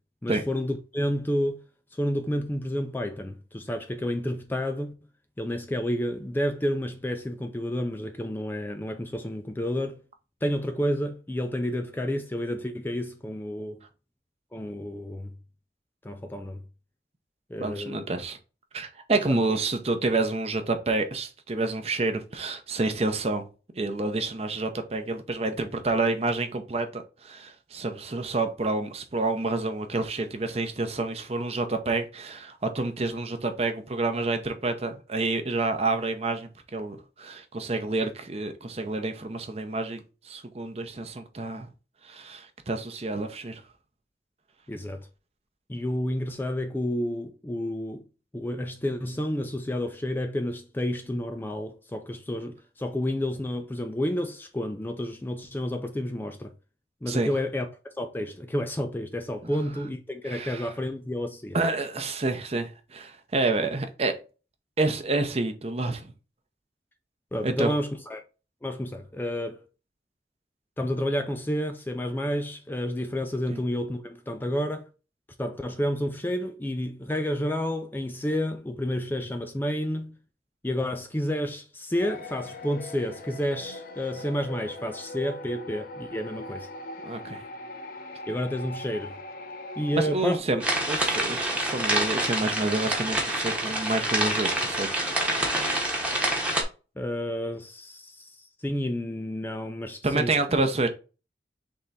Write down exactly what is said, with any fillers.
Mas se Sim. for um documento, se for um documento como, por exemplo, Python, tu sabes que aquele é interpretado, ele nem sequer liga, deve ter uma espécie de compilador, mas aquilo não é, não é como se fosse um compilador, tem outra coisa e ele tem de identificar isso, ele identifica isso com o... com o... Estão a faltar um nome. Pronto, não acontece. É como se tu tiveres um J P G, se tu tiveres um ficheiro sem extensão, ele adiciona ao J P G, ele depois vai interpretar a imagem completa. Se, se, só por alguma, se por alguma razão aquele ficheiro tiver sem extensão e se for um J P G, ao tu meteres num J P G o programa já interpreta, aí já abre a imagem porque ele consegue ler, que, consegue ler a informação da imagem segundo a extensão que está que está associada ao ficheiro. Exato. E o engraçado é que o, o, a extensão associada ao ficheiro é apenas texto normal, só que as pessoas, só que o Windows, não, por exemplo, o Windows se esconde, noutros, noutros sistemas operativos mostra, mas aquilo é, é, é só texto, aquilo é só texto, é só ponto e tem caracteres à frente e ele associa. Ah, sim, sim. É, é, é, é, é assim, do lado. Pronto, então, então vamos começar. Vamos começar. Uh, estamos a trabalhar com C, C++, as diferenças entre um e outro não é importante agora. Portanto, nós criamos um ficheiro e, regra geral, em C, o primeiro ficheiro chama-se main. E agora, se quiseres C, fazes ponto .c. Se quiseres uh, C++, fazes C, P, P. E é a mesma coisa. Ok. E agora tens um ficheiro. E, Mas uh, o C++, o C++, eu gosto muito de C com mais coisas. Uh, sim e não, mas... Também tem alterações.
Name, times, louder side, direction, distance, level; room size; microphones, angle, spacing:
voice 1, 0.2-1.6 1.9-4.9 5.4-10.0 10.4-13.8 14.5-15.3 16.0-16.6 17.5-18.1 19.3-19.6 44.7-45.1 45.7-48.1 48.3-56.5 57.0-57.7 58.0-61.6 67.3-68.2 68.6-69.6 70.8-74.9 75.4-80.2 80.6-86.7 88.3-89.2 89.8-90.4 97.0-100.3, equal, 10° left, 0.3 m, -30 dB
voice 2, 17.6-18.4 18.7-23.5 23.7-41.7 42.0-43.6 57.1-57.3 59.4-59.5 60.2-60.7 61.5-64.1 64.8-66.1 67.4-67.7 73.5-73.6 87.0-87.4 89.9-94.9 95.4-95.6 100.0-100.9, right 3 dB, 35° right, 0.7 m, -28 dB
sound 1, 82.0-90.4, left 1 dB, 55° left, 0.6 m, -40 dB
sound 2, 90.6-96.6, right 1 dB, 5° right, 0.9 m, -27 dB
3.6 x 3.3 x 4.0 m
head